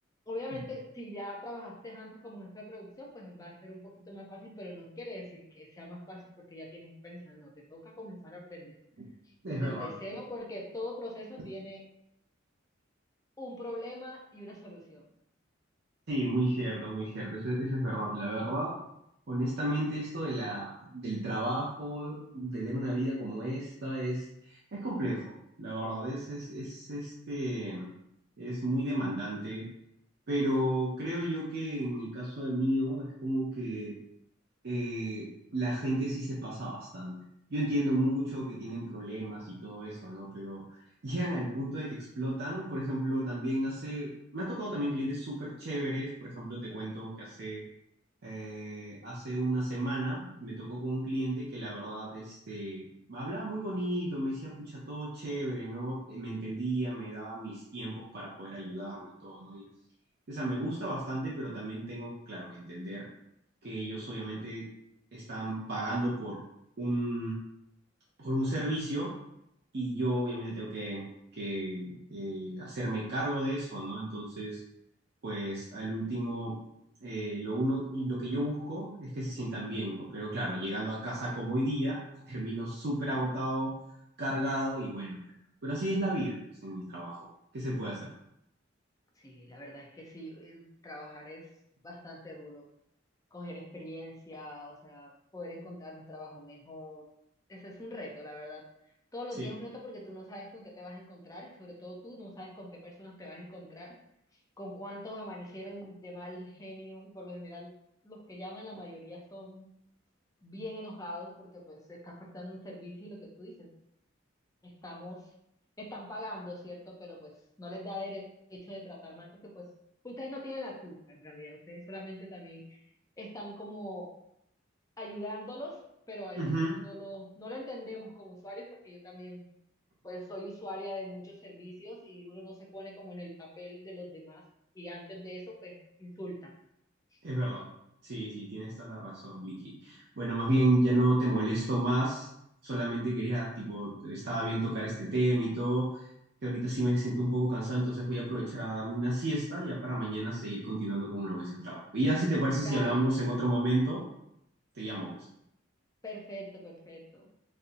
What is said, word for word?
Obviamente, si ya trabajaste antes como jefe de producción, pues va a ser un poquito más fácil, pero no quiere decir que sea más fácil porque ya tienes experiencia, no, te toca comenzar a aprender. Es Entonces, de verdad. cero, porque todo proceso tiene un problema y una solución. Sí, muy cierto, muy cierto, eso, eso es verdad. La verdad, honestamente, esto de la, del trabajo, tener una vida como esta, es, es complejo. La verdad, es, es, es, este, es muy demandante, pero creo yo que en el caso de mío es como que eh, la gente sí se pasa bastante. Yo entiendo mucho que tienen problemas y todo eso, ¿no? Pero llegan al punto de que explotan. Por ejemplo, también hace, me ha tocado también clientes súper chéveres. Por ejemplo, te cuento que hace, eh, hace una semana me tocó con un cliente que la verdad, este, me hablaba muy bonito, me decía, pucha, todo chévere, ¿no? Eh, Me entendía, me daba mis tiempos para poder ayudarlo y todo, ¿no? Y, o sea, me gusta bastante, pero también tengo, claro, que entender que ellos obviamente están pagando por un, por un servicio y yo obviamente tengo que, que eh, hacerme cargo de eso, ¿no? Entonces, pues al último, eh, lo, uno, lo que yo busco es que se sientan bien, ¿no? Pero claro, llegando a casa como hoy día, termino súper agotado, cargado y bueno, pero así es la vida, pues, en el trabajo. ¿Qué se puede hacer? Sí, la verdad es que sí, eh, trabajar es bastante duro. Coger experiencia, o sea, poder encontrar un trabajo mejor. Ese es un reto, la verdad. Todos los días Sí, es un reto porque tú no sabes con qué te vas a encontrar y sobre todo tú no sabes con qué personas te vas a encontrar, con cuántos amanecieron de mal genio. Por lo general, los que llaman la mayoría son bien enojados porque pues se están prestando un servicio y lo que tú dices, estamos, están pagando, ¿cierto? Pero pues no les da derecho de tratar mal porque pues ustedes no tienen la culpa en realidad, ustedes solamente también están como ayudándolos, pero a veces ujú, no lo, no lo entendemos como usuarios porque yo también pues soy usuaria de muchos servicios y uno no se pone como en el papel de los demás y antes de eso pues insulta. es verdad. Sí, sí, tienes toda la razón, Vicky. Bueno, más bien ya no te molesto más, solamente quería, tipo, estaba bien tocar este tema y todo, que ahorita sí me siento un poco cansado, entonces voy a aprovechar a darme una siesta ya para mañana seguir continuando con lo que es el trabajo. Y ya si te parece, si Dale, hablamos en otro momento, te llamo, pues. perfecto, perfecto.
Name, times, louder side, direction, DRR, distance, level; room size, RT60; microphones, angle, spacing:
voice 1, 0.3-8.7 9.2-11.8 13.4-15.1 89.2-91.5 91.8-92.6 93.3-97.0 97.5-98.6 99.1-104.0 104.6-107.7 108.0-109.6 110.4-113.7 114.6-115.3 115.8-117.3 117.6-118.2 118.5-119.7 120.0-122.8 123.2-124.1 125.0-125.8 126.1-129.4 130.0-134.4 134.7-135.7 136.0-136.5 137.1-137.2 152.6-153.0 156.0-157.3, left 1 dB, 15° left, -2 dB, 0.6 m, -43 dB
voice 2, 9.4-9.9 16.1-18.7 19.3-25.2 25.6-27.9 28.4-29.7 30.3-33.9 34.6-35.3 35.5-37.2 37.5-47.6 48.2-59.6 60.3-63.1 63.6-64.7 65.1-66.4 66.8-67.4 68.2-69.1 69.7-71.0 71.3-74.6 75.2-76.6 77.0-82.0 82.3-83.7 84.2-85.2 85.6-86.4 86.6-87.2 87.5-88.0 99.4-99.5 126.4-126.8 137.2-137.6 138.0-142.3 142.6-146.0 146.4-154.0 154.7-155.1, right 1 dB, 55° right, -6 dB, 0.6 m, -32 dB
4.2 x 2.6 x 2.6 m, 0.80 s
head